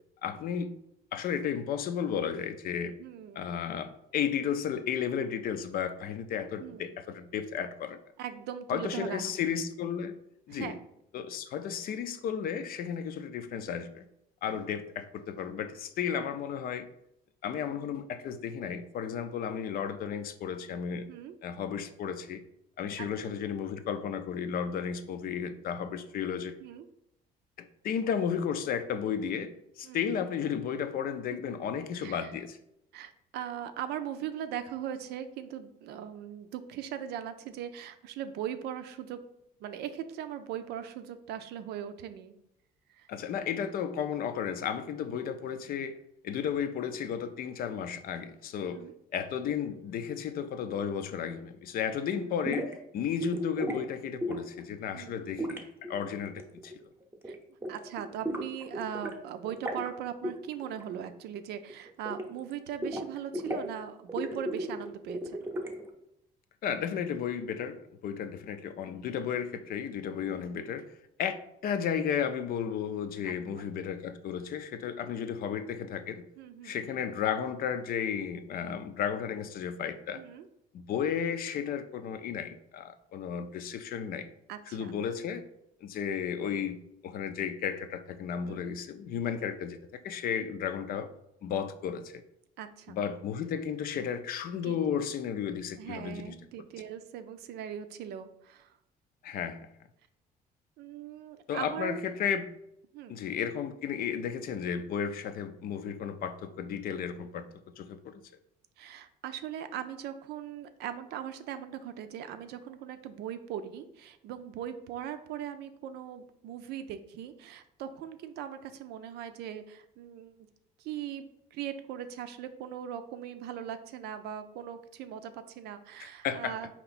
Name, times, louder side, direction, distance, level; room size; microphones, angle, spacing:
voice 1, 0.2-0.7 1.1-3.0 3.3-8.0 8.7-10.1 10.5-10.7 11.1-14.0 14.4-16.9 17.4-21.1 21.4-22.4 22.8-26.6 27.6-32.6 43.1-45.9 46.2-48.8 49.1-56.7 66.6-70.9 71.2-76.2 76.6-80.2 80.7-84.3 84.7-85.4 85.8-91.1 91.4-92.2 92.9-96.3 99.2-99.6 101.5-102.5 103.1-107.5 107.8-108.2 126.0-126.5, left 8 dB, 60° left, 0.5 m, -33 dB
voice 2, 3.0-3.5 6.6-7.0 8.2-9.3 10.5-10.8 14.5-14.7 17.7-17.9 21.1-21.4 23.0-23.3 26.6-26.9 29.8-30.1 32.0-32.3 32.9-39.2 39.6-42.3 42.9-43.1 45.1-45.3 48.7-48.9 52.1-52.4 54.9-55.3 57.2-57.4 57.7-65.5 70.4-70.7 73.2-73.7 76.4-76.8 80.1-80.5 84.5-85.0 88.4-88.7 90.4-90.5 92.6-93.0 94.6-94.8 95.8-98.8 100.8-102.0 102.9-103.2 108.8-120.5 120.8-126.7, right 9 dB, 80° right, 0.5 m, -40 dB
sound 1, 52.4-52.8 53.2-53.8 54.2-54.6 55.4-56.8 57.1-57.4 57.6-59.2 59.4-59.9 60.2-60.4 60.6-61.1 61.4-62.5 62.8-63.7 64.1-65.9, equal, 15° right, 0.8 m, -35 dB
4.4 x 2.9 x 4.1 m
cardioid pair, 110°, 17 cm